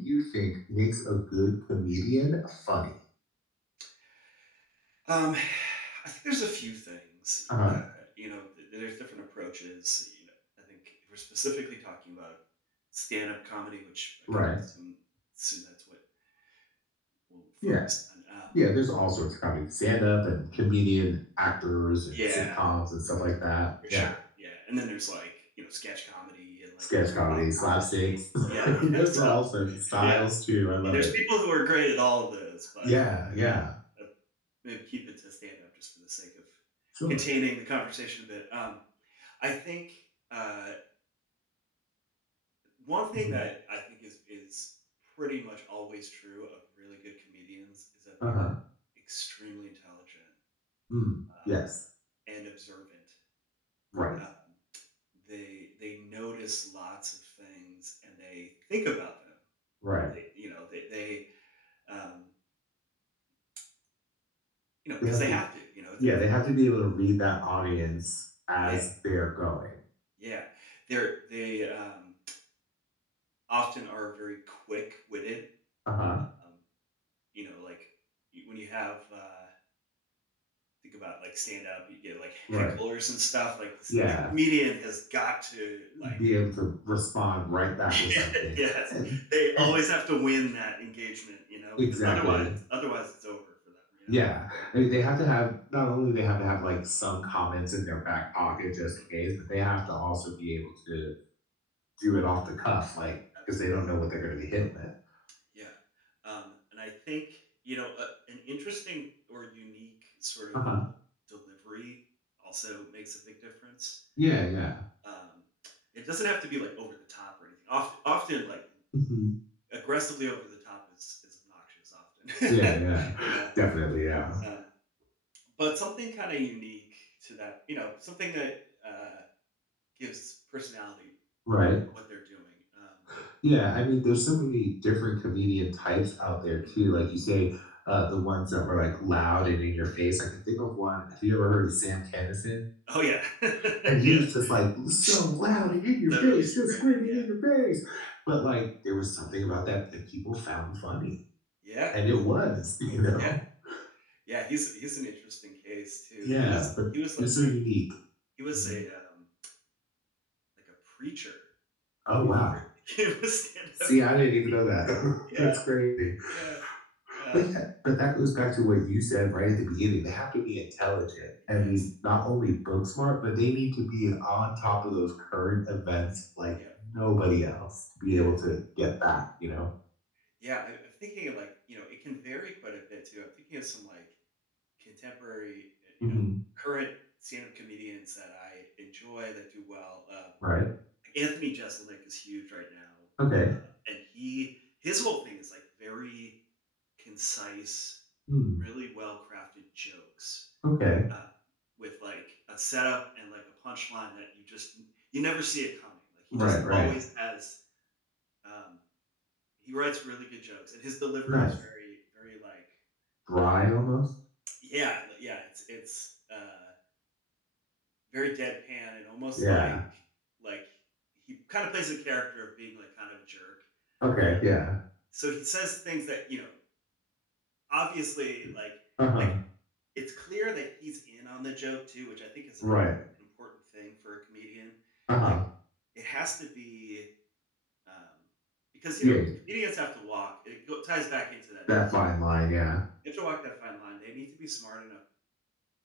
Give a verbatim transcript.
You think makes a good comedian funny? Um, I think there's a few things. Uh-huh. Uh, you know, th- there's different approaches. You know, I think if we're specifically talking about stand-up comedy, which I kind of Right. assume, assume that's what we'll Yeah. focus on. Um, Yeah, there's all sorts of comedy, stand-up and comedian actors and yeah, sitcoms and stuff like that. for Yeah. sure. Yeah, and then there's like you know sketch comedy and like Sketch improv comedy, comedy. slapsticks. Yeah, yeah. There's So all sorts of yeah, styles too. I love there's it. people who are great at all of those, but Yeah, uh, you know, yeah. uh, maybe keep it to stand-up just for the sake of Sure. containing the conversation a bit. Um, I think uh, one thing Mhm. that I think is is pretty much always true of really good comedians is that they're Uh-huh. extremely intelligent Mm. um, Yes. and observant. Right. Um, they they notice lots of things and they think about them. Right. They, you know, they they um, you know They because have they to have to. You know, if, yeah, if they have to be able to read that audience yeah, as they're going. yeah, they're they um, often are very quick witted. Uh-huh. Um, you know, like y- when you have uh, think about like stand up, you get like Right. hecklers and stuff. Like this, the Yeah. comedian has got to like, Be able to respond right back with something. yes, And they and always have to win that engagement, you know, because otherwise, exactly. otherwise it's over for them, you know. Yeah. I mean, they have to have not only they have to have like some comments in their back pocket just in case, but they have to also be able to do it off the cuff, like because they don't Absolutely, know what they're going to be hit with. yeah. Um, and I think you know uh, an interesting or unique sort of Uh-huh. uh, delivery also makes a big difference. Yeah, yeah. Um, it doesn't have to be like over the top or anything. Often, often like Mhm. aggressively over the top is is obnoxious Yeah, often. yeah. You know? Definitely, yeah. Um, but something kinda unique to that you know, something that, uh, gives personality Right. to what they're doing. Um Yeah, I mean, there's so many different comedian types out there Mhm. too. Like you say, uh, the ones that were like loud and in your face. I can think of one. Have you ever heard of Sam Kinison? Oh, yeah. And he was Yeah. just like so loud and in your So face, just Instagram, screaming yeah. in your face. But like there was something about that that people found funny. Yeah, And it was, you yeah, know? yeah, he's he's an interesting case too. He Yeah, was but he was like it's so a unique. he was Mhm. a, um, like a preacher Oh before wow. he became a stand-up See, I didn't even comedian. know that. Yeah, That's crazy. yeah, But um, yeah, but that goes back to what you said right at the beginning. They have to be intelligent. I mean, yes, not only book smart, but they need to be on top of those current events like yeah, nobody else to be able yeah. to get that, you know? Yeah, I I'm thinking of, like, you know, it can vary quite a bit too. I'm thinking of some, like, contemporary, uh, you know, Mhm. current stand-up comedians that I enjoy that do well. Um, Right. Anthony Jeselnik is huge right now, Okay. uh, and he his whole thing is, like, very concise, Hmm. really well-crafted jokes, Okay. uh, with, like, a setup and, like, a punchline that you just you never see it coming. Like, he just Right, right. always has, um he writes really good jokes, and his delivery is Nice. very, very, like, Dry um almost? yeah, li yeah, it's it's, uh, very deadpan and almost like Yeah. like he kinda plays a character of being, like, kind of a jerk, Okay, um, yeah. so he says things that, you know, obviously, like like, Uh-huh. it's clear that he's in on the joke too, which I think is an Right. important thing for a comedian, like, Uh-huh. it has to be, um because, you know, Yeah, comedians have to walk it go ties back into that, they that have to fine line, yeah. they have to walk that fine line, they need to be smart enough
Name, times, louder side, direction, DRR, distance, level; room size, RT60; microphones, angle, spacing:
voice 1, 0.0-2.9 7.5-7.7 14.3-14.6 17.6-17.8 18.5-22.1 22.6-24.1 26.9-31.1 32.8-33.7 37.0-37.1 48.2-48.5 50.9-51.2 51.5-51.7 53.9-54.2 59.8-60.1 65.0-65.2 66.0-68.2 68.5-68.8 69.0-69.7 75.9-76.2 82.5-82.7 83.9-84.3 86.0-88.5 88.9-89.1 89.6-89.7 91.8-92.5 94.1-101.1 102.0-103.1 103.5-104.9 110.5-110.8 114.2-114.8 118.9-119.3 122.5-124.4 131.5-131.8 133.1-140.3 140.6-142.6 143.9-144.2 144.5-149.8 150.2-151.1 151.9-153.3 153.8-153.9 156.2-156.8 157.2-157.8 158.6-158.7 162.1-162.6 163.9-166.8 167.1-176.1 176.4-176.5 176.8-177.7 178.0-179.7 186.0-186.3 190.4-190.6 193.2-193.5 198.3-198.6 200.6-201.0 206.3-206.9 211.3-211.5 213.3-214.0 219.3-219.8 224.0-224.8 229.0-229.3 232.6-232.9 235.1-235.4 239.0-239.3 241.7-242.8, left 1 dB, 90° left, -3 dB, 1.2 m, -27 dB
voice 2, 5.1-7.4 7.7-10.0 10.7-10.8 11.1-12.3 12.9-14.1 14.8-14.9 15.4-16.0 17.3-17.7 18.3-18.5 22.1-22.6 23.8-25.3 25.6-27.7 28.0-28.1 28.5-29.3 30.0-30.2 30.8-32.9 33.4-33.6 34.0-34.1 34.6-35.7 36.1-36.3 37.1-38.8 39.2-40.0 40.3-40.8 42.8-44.6 45.2-46.5 46.8-47.0 47.3-47.7 48.1-48.5 49.1-50.0 51.3-51.5 52.3-52.8 54.2-54.3 55.3-57.0 57.4-59.1 60.1-61.2 61.9-62.3 64.9-66.0 68.6-68.8 70.2-72.1 73.5-74.8 75.1-75.4 77.3-77.7 78.3-79.5 80.9-86.2 87.9-93.5 94.0-94.1 103.3-103.4 105.6-105.8 106.2-107.2 107.7-109.0 109.3-109.9 110.2-110.6 111.3-112.0 112.4-113.2 113.6-114.0 115.0-115.3 115.9-118.6 119.7-121.1 121.5-121.6 121.9-123.5 124.4-124.6 125.6-128.5 128.8-129.2 130.0-131.1 132.3-132.4 132.7-132.9 136.6-136.7 142.9-144.5 145.0-145.2 146.0-147.2 151.6-151.9 153.2-153.3 154.3-156.6 156.9-157.1 157.4-157.5 158.4-159.2 161.0-161.4 162.9-163.9 165.3-165.6 166.3-166.6 167.2-167.5 171.6-171.7 176.6-176.7 178.2-178.3 180.4-184.0 185.0-185.6 186.0-186.2 186.6-186.9 187.2-190.3 191.1-192.9 193.9-194.5 194.8-196.3 197.1-197.9 198.6-199.4 199.8-200.4 201.1-201.2 201.8-202.2 202.5-204.7 205.1-205.9 206.4-207.5 208.4-208.7 209.7-212.6 213.4-213.6 214.7-216.7 218.1-219.7 220.4-220.6 221.5-223.5 224.3-224.4 225.1-226.5 227.7-228.7 229.2-229.3 230.0-232.3 232.6-232.7 233.4-233.5 233.7-234.7 235.2-235.3 236.0-237.0 237.9-238.1 238.8-239.1 239.5-241.7 243.0-245.0, right 2 dB, 45° right, 0 dB, 0.7 m, -35 dB
3.2 x 2.1 x 2.4 m, 0.42 s
head